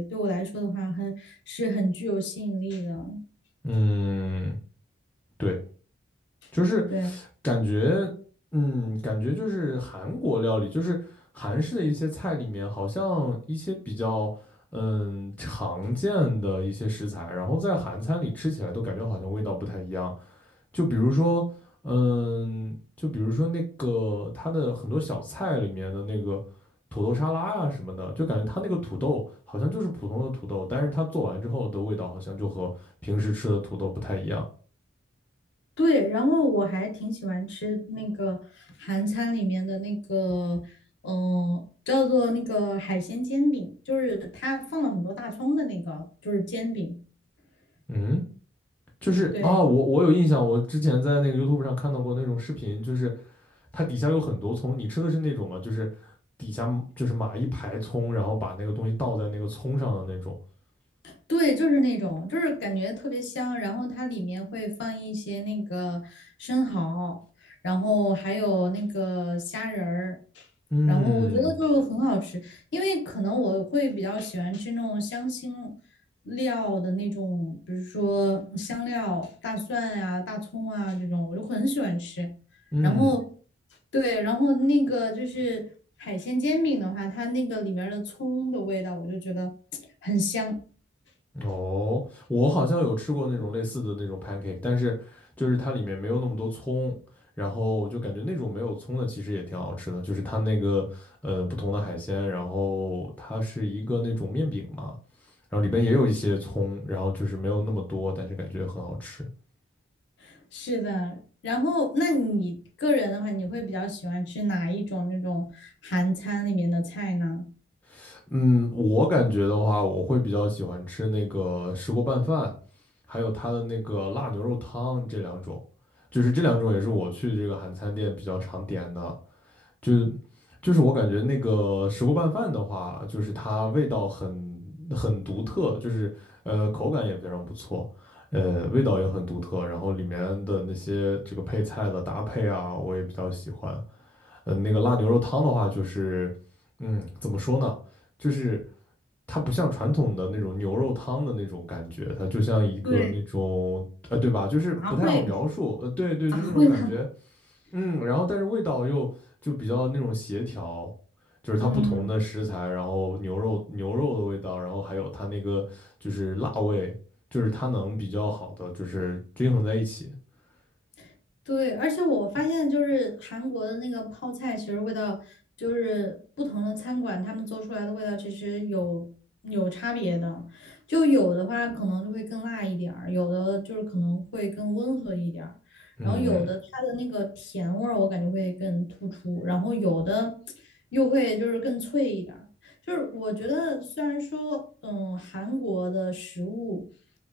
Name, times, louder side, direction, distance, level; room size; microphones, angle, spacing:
voice 1, 0.0-3.2 6.9-7.1 35.8-38.4 38.8-40.7 41.0-47.0 49.3-49.6 61.0-67.2 67.6-70.4 70.9-75.7 76.2-82.3 82.8-83.2 83.9-85.6 86.0-89.5 90.0-90.6 110.5-117.5 152.8-153.1 154.8-155.3 156.3-157.0 161.6-162.1 171.0-171.1 171.5-175.2 175.6-179.1 179.4-185.5 186.0-190.4 190.9-192.5 192.9-196.9, left 1 dB, 55° left, 0.5 m, -27 dB
voice 2, 3.6-4.6 5.4-5.6 6.5-8.1 8.5-11.0 11.3-14.3 14.7-20.1 20.7-21.4 21.8-26.4 26.9-29.2 29.5-34.5 47.9-48.2 49.0-53.1 53.7-56.1 56.4-60.4 70.7-71.5 82.7-83.1 91.3-96.9 97.4-105.0 105.5-109.3 117.9-122.5 123.1-125.6 126.1-129.1 129.8-130.2 130.6-143.8 144.2-146.3 146.8-147.8 148.2-148.6 149.3-153.8 154.1-157.1 157.7-159.1 159.4-160.9 161.4-166.9 167.3-170.1 186.0-186.4, left 1 dB, 10° left, 0.3 m, -27 dB
2.7 x 2.2 x 2.3 m
head